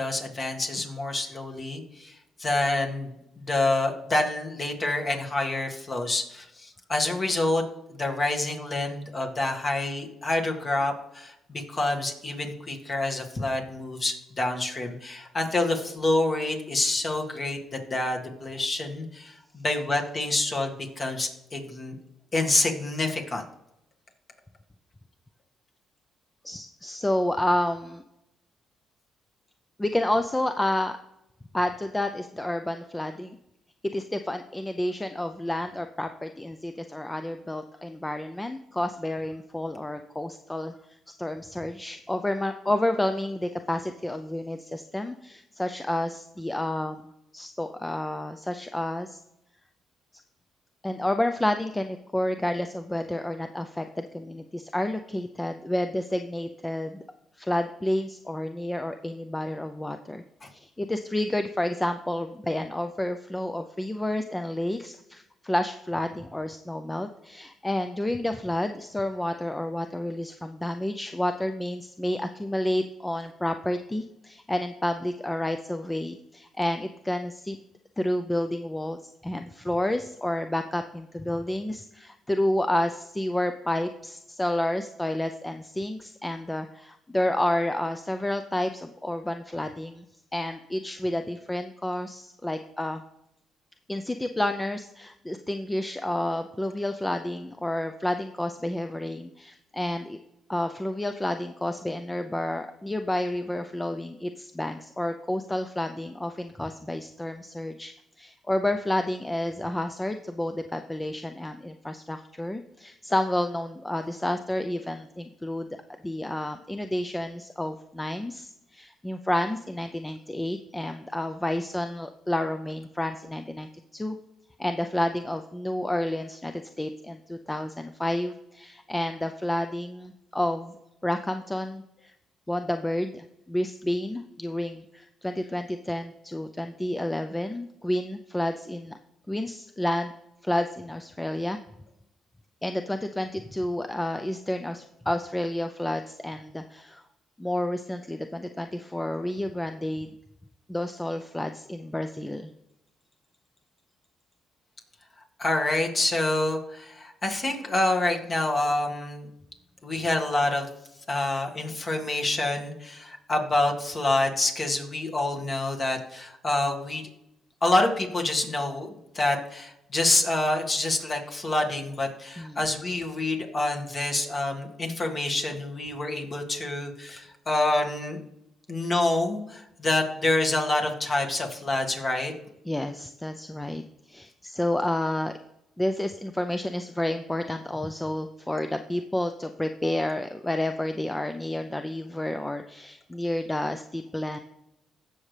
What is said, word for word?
chaos advances more slowly than the than later and higher flows. As a result, the rising length of the high hydrograph becomes even quicker as the flood moves downstream until the flow rate is so great that the depletion by wetting soil becomes ign- insignificant. S- So um, we can also uh, add to that is the urban flooding. It is the fun- inundation of land or property in cities or other built environment caused by rainfall or coastal storm surge, overma- overwhelming the capacity of drainage system, such as the um, sto- uh, such as and urban flooding can occur regardless of whether or not affected communities are located with designated floodplains or near or any body of water. It is triggered, for example, by an overflow of rivers and lakes, flash flooding, or snowmelt. And during the flood, stormwater or water released from damaged water mains may accumulate on property and in public uh, rights of way, and it can seep through building walls and floors or back up into buildings through uh, sewer pipes, cellars, toilets, and sinks. And uh, there are uh, several types of urban flooding, and each with a different cause. Like uh, in city planners, distinguish uh, pluvial flooding or flooding caused by heavy rain, and i- uh, fluvial flooding caused by a nearby, nearby river flowing its banks, or coastal flooding often caused by storm surge. Urban flooding is a hazard to both the population and infrastructure. Some well-known uh, disaster events include the uh, inundations of Nimes in France in nineteen ninety-eight, and uh, Vaison-la-Romaine, France in nineteen ninety-two, and the flooding of New Orleans, United States in two thousand five, and the flooding of Rockhampton, Bundaberg, Brisbane during twenty ten to twenty eleven, Queen floods in Queensland floods in Australia, and the twenty twenty-two uh, Eastern Aus- Australia floods, and more recently the twenty twenty-four Rio Grande do Sul floods in Brazil. All right, so I think uh, right now um, we had a lot of uh, information about floods because we all know that uh, we a lot of people just know that just uh, it's just like flooding, but Mm. as we read on this um, information, we were able to uh, n- know that there is a lot of types of floods, right? Yes, that's right. So uh this is information is very important also for the people to prepare wherever they are near the river or near the steep land.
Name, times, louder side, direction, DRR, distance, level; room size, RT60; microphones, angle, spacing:
voice 1, 0.0-3.1 3.4-7.6 7.9-21.9 22.3-23.4 60.4-60.5 155.4-159.3 159.8-160.7 161.1-167.1 167.6-178.2 178.7-182.3, left 2 dB, 35° left, 2 dB, 1.8 m, -27 dB
voice 2, 26.4-28.0 29.8-31.0 31.5-33.4 33.9-40.8 41.2-49.2 50.8-57.0 57.4-60.2 60.5-77.6 78.0-79.0 79.2-90.1 90.3-93.0 93.9-100.2 100.5-107.9 108.2-115.7 116.0-124.2 124.6-130.7 131.0-132.1 132.5-139.0 139.3-140.1 140.4-141.6 142.6-147.0 147.4-150.1 150.7-152.5 172.4-172.6 182.7-185.4 185.8-194.4, left 1 dB, 10° left, 7 dB, 0.5 m, -30 dB
16.5 x 6.5 x 3.3 m, 0.84 s
cardioid pair, 90°, 0 cm